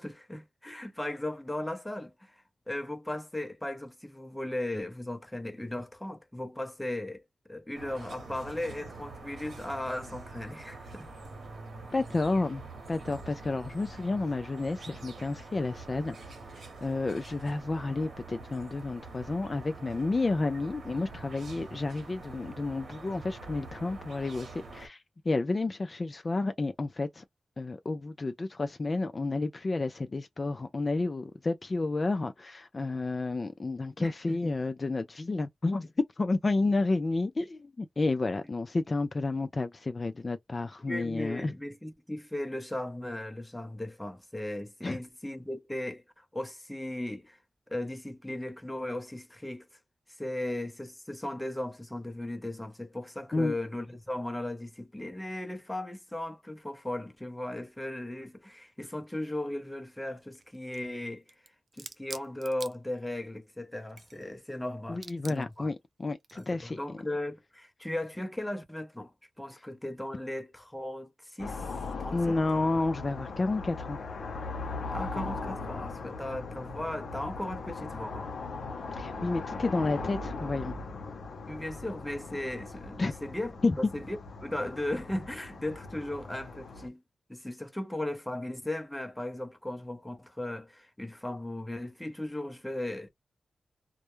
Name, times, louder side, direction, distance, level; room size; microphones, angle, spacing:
voice 1, 0.0-2.3 2.7-7.2 7.5-11.1 34.0-34.5 40.9-47.4 47.7-49.7 50.2-61.2 61.7-65.7 66.3-69.1 69.4-71.7 72.0-72.4 74.8-78.3 81.5-87.0 87.3-93.1, left 1 dB, 10° left, 0.7 m, -37 dB
sound 1, 7.7-24.9, right 3 dB, 75° right, 0.9 m, -45 dB
voice 2, 11.9-12.6 12.9-16.2 16.6-27.2 27.6-35.9 36.2-41.5 44.8-45.0 53.3-53.5 64.9-66.8 72.1-74.0 78.9-80.8 83.0-83.1 83.6-83.8, left 3 dB, 40° left, 0.3 m, -31 dB
sound 2, 60.1-60.9 61.3-63.3 63.7-64.6 64.9-65.6 66.2-66.6, right 4 dB, 60° right, 0.4 m, -47 dB
sound 3, 71.4-86.9, left 3 dB, 80° left, 0.6 m, -39 dB
2.2 x 2.0 x 3.0 m
cardioid pair, 70°, 0 cm